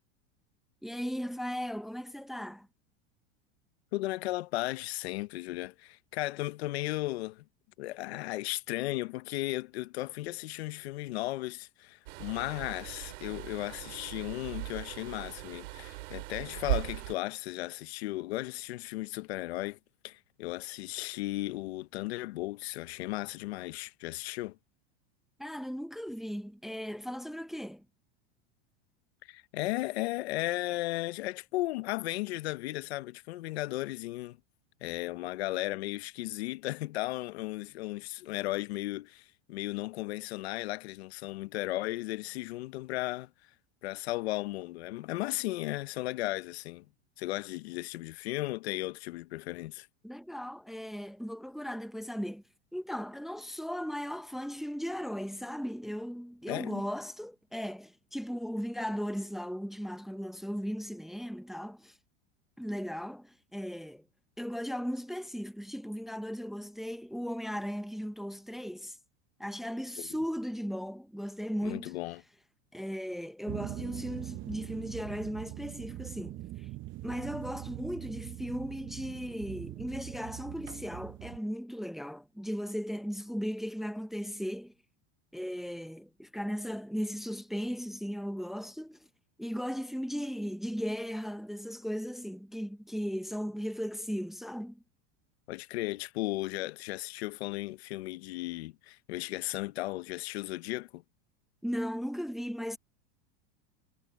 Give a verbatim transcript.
E aí, Rafael, como é que você tá? Tudo naquela paz sempre, Julia. Cara, tô, tô meio ah, estranho, porque eu, eu tô a fim de assistir uns filmes novos, mas eu, eu assisti um que eu achei máximo. E até te falar o que que tu acha, você já assistiu? Eu gosto de assistir uns filmes de super-herói. Eu assisti o Thunderbolts, eu achei massa demais. Já assistiu? Cara, eu nunca vi. É, fala sobre o quê? É, é, é, é tipo um Avengers da vida, sabe? Tipo um Vingadorezinho. É uma galera meio esquisita e tal, uns, uns heróis meio, meio não convencionais lá, que eles não são muito heróis, eles se juntam pra, pra salvar o mundo. É, é massinha, é, são legais, assim. Você gosta de- desse tipo de filme ou tem outro tipo de preferência? Legal, é, vou procurar depois saber. Então, eu não sou a maior fã de filme de heróis, sabe? Eu, eu É? gosto, é, tipo o Vingadores lá, o Ultimato, quando lançou, eu vi no cinema e tal. Legal. É, eu gosto de alguns específicos, tipo Vingadores eu gostei, o Homem-Aranha que juntou os três, achei absurdo de bom, gostei muito. Muito bom. É, eu gosto de uns filmes de filmes de heróis mais específicos, assim. Mas eu gosto muito de filme de investigação policial. É muito legal de você ter- descobrir o que que vai acontecer, é, ficar nessa, nesse suspense, assim, eu gosto. E gosto de filme de, de guerra, dessas coisas assim, que, que são reflexivos, sabe? Pode crer, tipo, já, já assistiu falando em filme de investigação e tal? Já assistiu Zodíaco? Não, nunca vi, mas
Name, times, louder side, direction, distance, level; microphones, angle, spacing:
voice 1, 0.8-2.7 25.4-27.8 50.0-52.4 52.7-62.0 62.6-64.1 64.4-69.0 69.4-71.9 72.7-76.7 77.0-84.7 85.3-89.1 89.4-94.8 101.6-102.8, equal, ahead, 0.7 m, -37 dB
voice 2, 3.9-7.4 7.8-19.8 20.0-24.6 29.2-34.4 34.8-43.3 43.8-46.8 47.2-49.9 56.5-56.8 70.0-70.1 71.6-72.2 95.5-101.0, left 18 dB, 80° left, 1.1 m, -35 dB
sound 1, 12.1-17.1, right 22 dB, 70° right, 3.4 m, -38 dB
sound 2, 73.5-81.4, right 16 dB, 40° right, 1.2 m, -42 dB
supercardioid pair, 130°, 32 cm